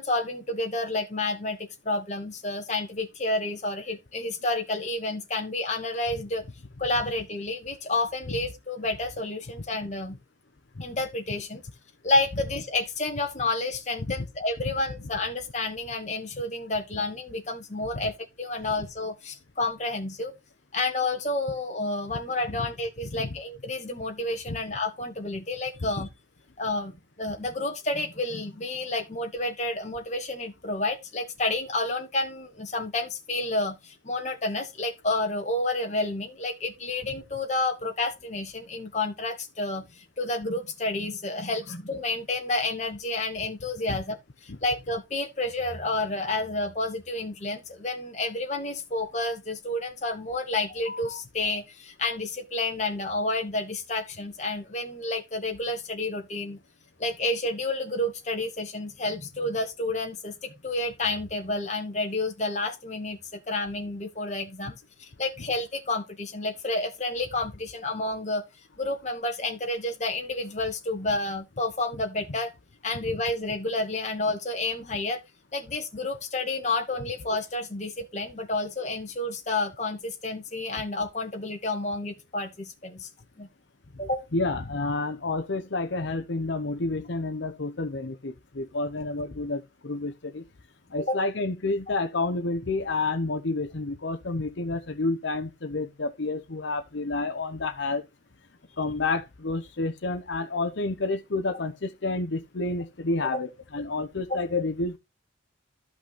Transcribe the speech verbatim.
solving together, like mathematics problems, uh, scientific theories, or hi- historical events can be analyzed collaboratively, which often leads to better solutions and uh, interpretations. Like this exchange of knowledge strengthens everyone's understanding and ensuring that learning becomes more effective and also comprehensive. And also, uh, one more advantage is like increased motivation and accountability. Like uh, uh, the, the group study, it will be like motivated motivation it provides. Like studying alone can sometimes feel uh, monotonous, like or overwhelming, like it leading to the procrastination. In contrast uh, to the group studies, uh, helps to maintain the energy and enthusiasm. Like uh, peer pressure or uh, as a positive influence, when everyone is focused, the students are more likely to stay and disciplined and avoid the distractions. And when like a regular study routine, like a scheduled group study sessions, helps to the students stick to a timetable and reduce the last minutes cramming before the exams. Like healthy competition, like fr- friendly competition among uh, group members encourages the individuals to uh, perform the better and revise regularly and also aim higher. Like this group study not only fosters discipline but also ensures the consistency and accountability among its participants. Yeah. Yeah, and also it's like a help in the motivation and the social benefits because whenever do the group study, it's like a increase the accountability and motivation because the meeting are scheduled times with the peers who have rely on the help, combat frustration, and also encourage to the consistent discipline study habit, and also it's like a reduce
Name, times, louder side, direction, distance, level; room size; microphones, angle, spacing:
voice 1, 0.0-6.4 6.8-10.2 10.8-11.6 12.0-20.3 20.7-26.1 26.6-56.6 57.0-63.2 63.5-68.4 68.8-72.5 72.8-75.2 75.5-83.1 83.4-83.5 84.0-84.2 91.0-91.2 103.3-103.4 104.3-104.4, left 2 dB, 35° left, 2.3 m, -30 dB
voice 2, 84.3-90.4 90.9-98.0 98.8-105.0, left 3 dB, 70° left, 0.8 m, -29 dB
13.0 x 5.6 x 4.1 m
head